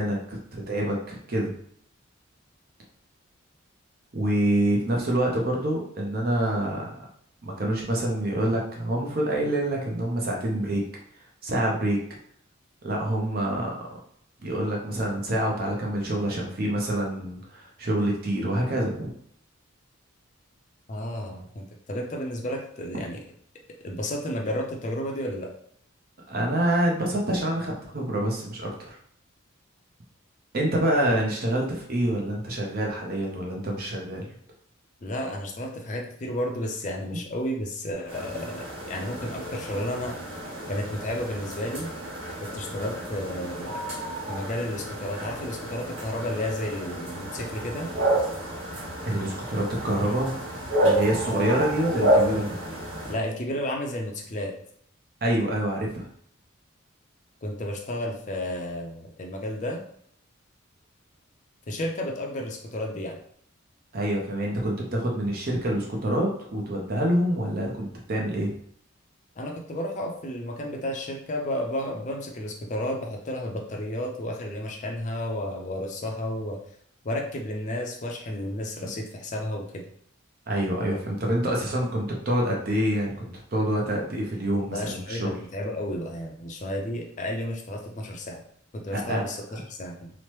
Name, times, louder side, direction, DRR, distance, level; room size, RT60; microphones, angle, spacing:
voice 1, 0.0-1.5 4.1-7.0 7.4-10.8 11.4-12.0 12.8-13.8 14.4-19.1 26.3-29.0 30.5-34.3 49.1-50.3 50.8-52.6 55.2-56.1 63.9-68.5 80.5-85.3 88.9-89.3 89.5-89.6, right 1 dB, 45° right, -1 dB, 0.6 m, -26 dB
voice 2, 20.9-23.2 23.8-25.5 35.0-40.2 40.7-41.9 42.4-43.8 44.3-47.9 51.2-51.6 53.1-54.5 57.4-59.8 61.7-63.2 69.4-76.6 77.0-79.8 84.7-88.4 88.8-90.1, left 1 dB, 35° left, 1 dB, 0.4 m, -32 dB
sound 1, 38.1-53.1, right 1 dB, 75° right, 1.2 m, -30 dB
3.0 x 2.0 x 3.0 m, 0.64 s
head